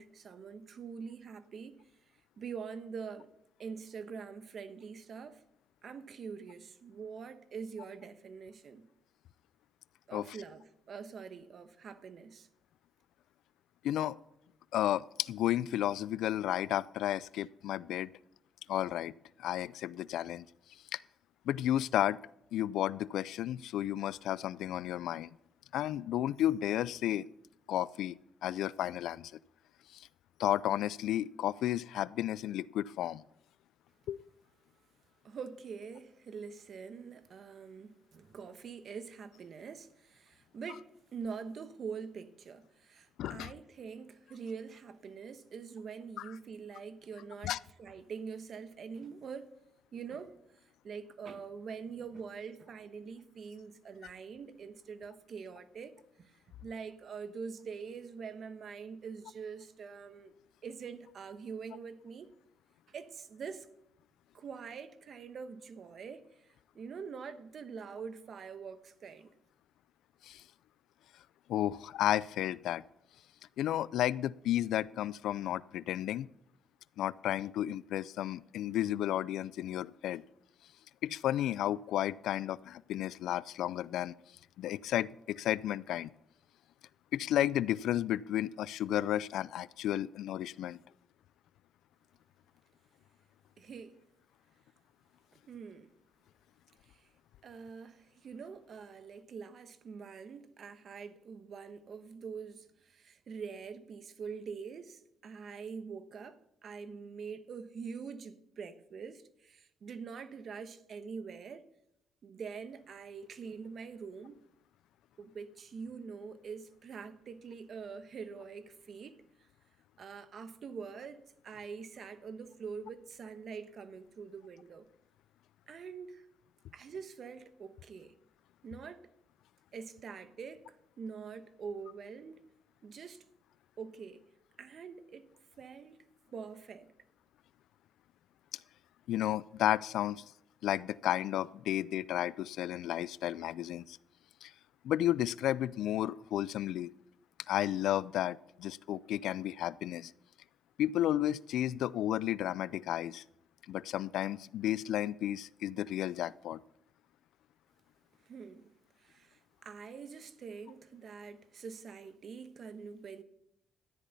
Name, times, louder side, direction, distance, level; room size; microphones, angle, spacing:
voice 1, 0.0-1.8 2.4-3.3 3.6-5.4 5.8-8.9 10.1-12.5 35.2-49.5 49.9-60.3 60.6-62.3 62.9-63.7 64.3-69.3 93.6-93.9 95.5-95.9 96.8-97.1 97.4-111.7 112.2-114.4 115.2-119.5 120.0-124.9 125.7-126.3 126.7-128.1 128.6-129.1 129.7-132.4 132.8-133.2 133.8-134.2 134.6-135.3 135.6-136.9 158.2-158.7 159.0-163.2, right 5 dB, 55° right, 1.1 m, -45 dB
voice 2, 13.8-14.2 14.7-18.1 18.7-19.1 19.4-20.5 20.9-21.0 21.5-22.2 22.5-25.3 25.7-27.3 27.7-28.2 28.4-29.3 29.9-30.1 30.4-33.2 34.1-34.2 43.2-43.5 46.2-46.3 47.4-47.6 70.2-70.4 71.5-72.8 73.6-76.3 77.0-80.2 81.0-84.1 84.6-86.1 87.1-90.8 138.5-138.6 139.1-140.2 140.6-144.0 144.4-144.5 144.8-146.9 147.5-150.1 150.8-153.2 153.7-156.6, left 12 dB, 80° left, 0.3 m, -32 dB
13.5 x 10.0 x 4.1 m
cardioid pair, 90°, 0 cm